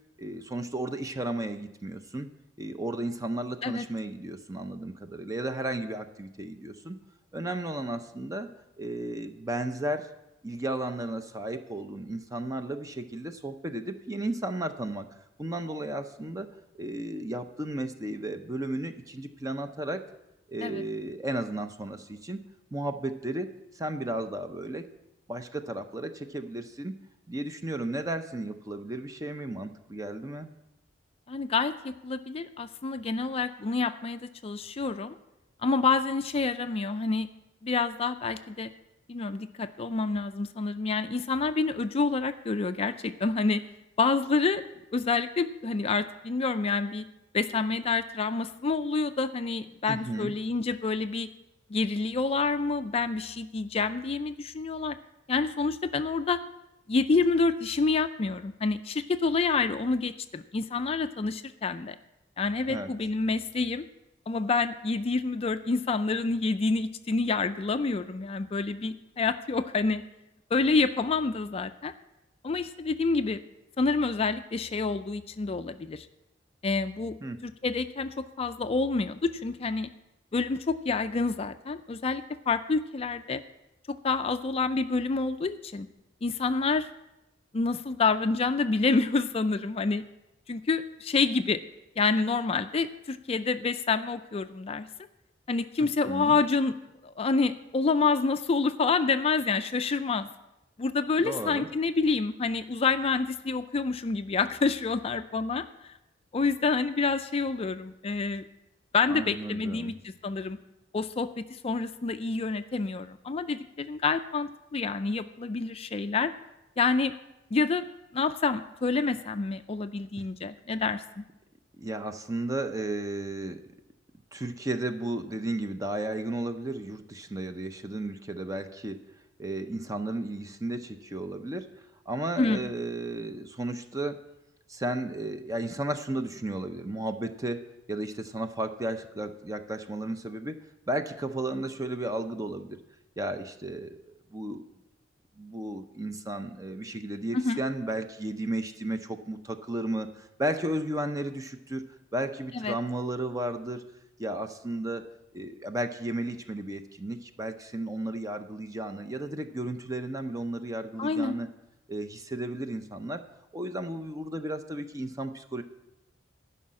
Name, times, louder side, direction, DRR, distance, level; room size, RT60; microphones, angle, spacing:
voice 1, 0.2-2.3 2.6-7.0 7.3-8.5 8.8-10.1 10.4-15.1 15.4-16.5 16.8-20.1 20.5-22.4 22.7-24.8 25.3-26.9 27.3-30.5 49.9-50.3 62.7-62.9 77.2-77.4 95.8-96.4 101.2-101.7 109.1-110.0 121.8-123.6 124.3-129.0 129.4-131.7 132.1-134.2 134.7-140.6 140.9-142.8 143.2-144.6 145.4-151.8 152.1-153.9 154.2-155.0 155.3-161.5 161.9-163.2 163.5-165.6, right 1 dB, 20° right, 8 dB, 0.6 m, -34 dB
voice 2, 31.3-35.2 35.6-37.3 37.6-38.7 39.1-43.6 44.0-44.6 44.9-47.0 47.3-51.3 51.7-55.0 55.3-56.4 56.9-62.0 62.4-63.8 64.3-70.0 70.5-71.9 72.4-73.4 73.8-76.1 76.6-77.2 77.4-79.9 80.3-83.4 83.9-85.9 86.2-86.9 87.5-90.0 90.5-91.6 92.0-94.9 95.5-96.7 97.0-100.3 100.8-105.9 106.3-108.4 108.9-110.6 110.9-116.3 116.8-117.1 117.5-117.9 118.1-121.2 132.4-132.7 147.3-147.6 152.5-152.8 161.0-161.4, left 4 dB, 30° left, 10 dB, 0.4 m, -28 dB
11.5 x 5.6 x 8.5 m, 0.94 s
head